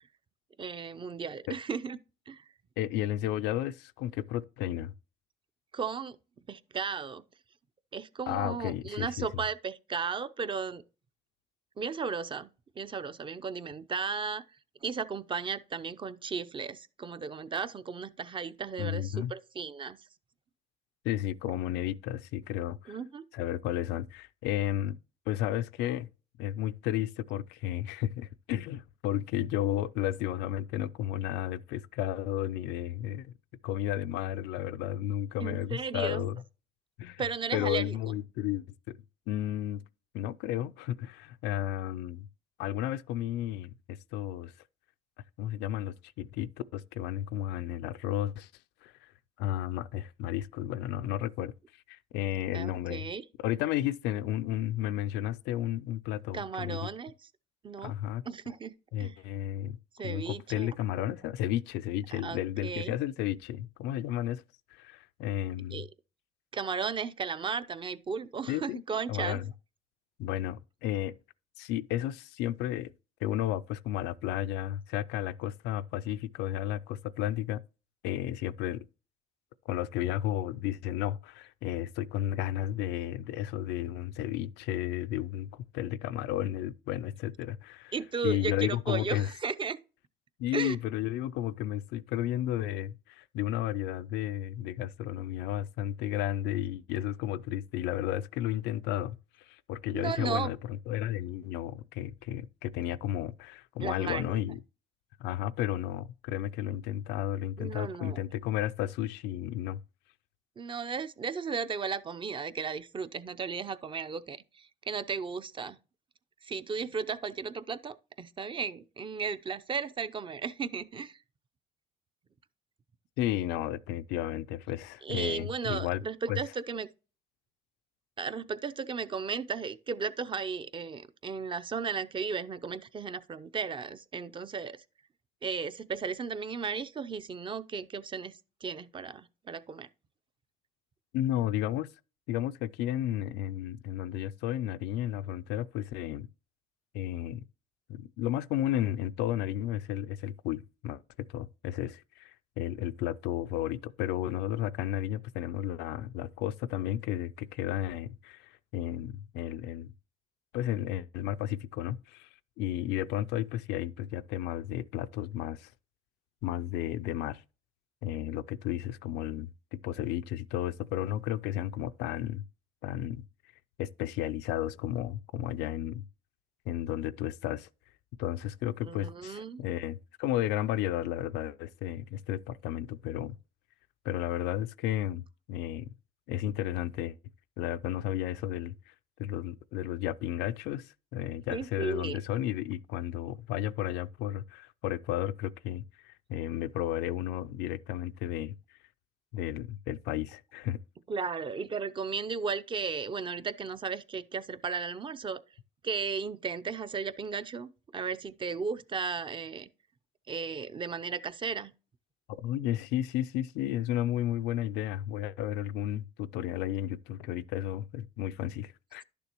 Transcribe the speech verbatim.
eh, mundial. Eh, ¿y el encebollado es con qué proteína? Con pescado. Es Ah, ok, como sí, una sí, sopa sí. de pescado, pero bien sabrosa, bien sabrosa, bien condimentada y se acompaña también con chifles. Como te comentaba, son como unas tajaditas de verde Ujú. súper finas. Sí, sí, como moneditas, sí, creo Ujú. saber cuáles son. Em, pues sabes que es muy triste porque, porque yo lastimosamente no como nada de pescado ni de, de comida de mar, la verdad, nunca me ¿En ha serio? gustado, Pero no eres pero es alérgico. muy triste. Mm, no creo. Am, alguna vez comí estos, ¿cómo se llaman? Los chiquititos que van como en el arroz. Ah, ma- eh, mariscos, bueno, no, no recuerdo eh, el Ah, ok. nombre. Ahorita me dijiste, un, un- me mencionaste un, un plato que me dijiste. Camarones, ¿no? Ajá, eh, como un cóctel de Ceviche. camarones. ah, Ceviche, ceviche, Ah, del, ok. del que se hace el ceviche. ¿Cómo se llaman esos? Em, Eh, Camarones, calamar, también hay pulpo, sí, sí, conchas. camarones. Bueno, eh, sí, eso es siempre que uno va pues como a la playa, sea acá a la costa pacífica o sea a la costa atlántica, eh, siempre con los que viajo dicen, no, eh, estoy con ganas de, de eso, de un ceviche, de un cóctel de camarones, bueno, etcétera. Y tú, Y yo yo quiero digo como pollo. que es, sí, pero yo digo como que me estoy perdiendo de, de una variedad de, de gastronomía bastante grande y, y eso es como triste. Y la verdad es que lo he intentado, porque yo No, decía, bueno, de no, pronto era de niño que, que, que tenía como, como las algo, ¿no? manos. Y, ajá, pero no, créeme que lo he intentado, lo he No, intentado, no. intenté comer hasta sushi y no. No, de, de eso se trata igual la comida, de que la disfrutes, no te olvides a comer algo que, que no te gusta. Si tú disfrutas cualquier otro plato, está bien. En el placer está el comer. Sí, no, definitivamente, pues Y eh, bueno, igual, respecto a esto pues que me, respecto a esto que me comentas, eh, ¿qué platos hay eh, en la zona en la que vives? Me comentas que es en las fronteras. Entonces, eh, ¿se especializan también en mariscos? Y si no, ¿qué, qué opciones tienes para, para comer? no, digamos, digamos que aquí en, en, en donde yo estoy, en Nariño, en la frontera, pues eh, eh, lo más común en, en todo Nariño es el, es el cuy, más que todo, es ese, el, el plato favorito. Pero nosotros acá en Nariño pues tenemos la, la costa también que, que queda en, en el, el, pues en, en el mar Pacífico, ¿no? Y, y de pronto ahí pues sí hay pues ya temas de platos más más de, de mar, eh, lo que tú dices, como el tipo ceviches y todo esto, pero no creo que sean como tan, tan especializados como, como allá en, en donde tú estás. Entonces creo que pues Mm, eh, es como de gran variedad, la verdad, este, este departamento, pero, pero la verdad es que eh, es interesante. La verdad no sabía eso del, de los, de los yapingachos, eh, ya sí, sé de dónde sí. son y, de- y cuando vaya por allá por, por Ecuador creo que eh, me probaré uno directamente de, del, del país. Claro, y te recomiendo igual que, bueno, ahorita que no sabes qué, qué hacer para el almuerzo, que intentes hacer ya pingacho, a ver si te gusta eh, eh, de manera casera. Oye, sí, sí, sí, sí, es una muy, muy buena idea. Voy a ver algún tutorial ahí en YouTube, que ahorita eso es muy fácil.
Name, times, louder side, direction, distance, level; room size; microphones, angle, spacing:
voice 1, 0.6-2.0 2.3-2.4 5.7-6.2 6.5-7.2 7.9-10.8 11.8-12.5 12.8-14.4 14.8-20.0 22.9-23.2 35.4-36.2 37.2-38.0 52.5-53.2 56.3-57.1 57.6-57.9 58.3-59.2 59.9-60.7 62.2-62.9 65.7-65.9 66.5-69.4 87.9-89.8 90.5-90.8 99.9-100.5 103.8-104.5 107.6-108.2 110.6-115.8 116.4-121.2 125.0-126.9 128.2-134.8 135.4-138.3 138.6-139.9 178.9-179.6 191.5-192.2 201.1-205.4 205.8-209.7 210.3-211.7, right 5 dB, 30° right, 0.6 m, -35 dB
voice 2, 2.8-4.9 8.3-9.3 18.8-19.3 21.0-23.0 23.3-25.0 25.3-26.1 26.4-33.3 33.6-36.4 37.0-37.2 37.5-39.0 39.3-39.8 40.1-42.3 42.6-44.5 45.4-48.5 48.8-49.1 49.4-51.5 51.9-53.1 53.4-56.9 57.8-58.2 58.9-59.8 60.0-64.4 64.7-65.8 68.5-68.8 69.1-69.5 70.2-71.1 71.6-72.9 73.2-77.6 78.0-78.9 79.7-87.9 88.2-89.3 90.4-99.2 99.5-104.6 105.2-109.8 123.2-126.0 126.3-126.4 141.1-141.9 142.3-146.3 146.9-147.4 147.9-151.0 151.3-159.9 160.5-162.3 162.6-165.7 166.4-167.4 168.0-169.5 169.8-172.4 172.8-173.2 173.8-176.1 176.7-177.7 178.2-183.4 184.0-185.2 185.5-185.9 186.3-187.2 187.6-188.9 189.2-198.6 199.3-200.8 212.4-219.0, left 13 dB, 90° left, 0.4 m, -33 dB
11.5 x 6.8 x 3.0 m
cardioid pair, 110°, 17 cm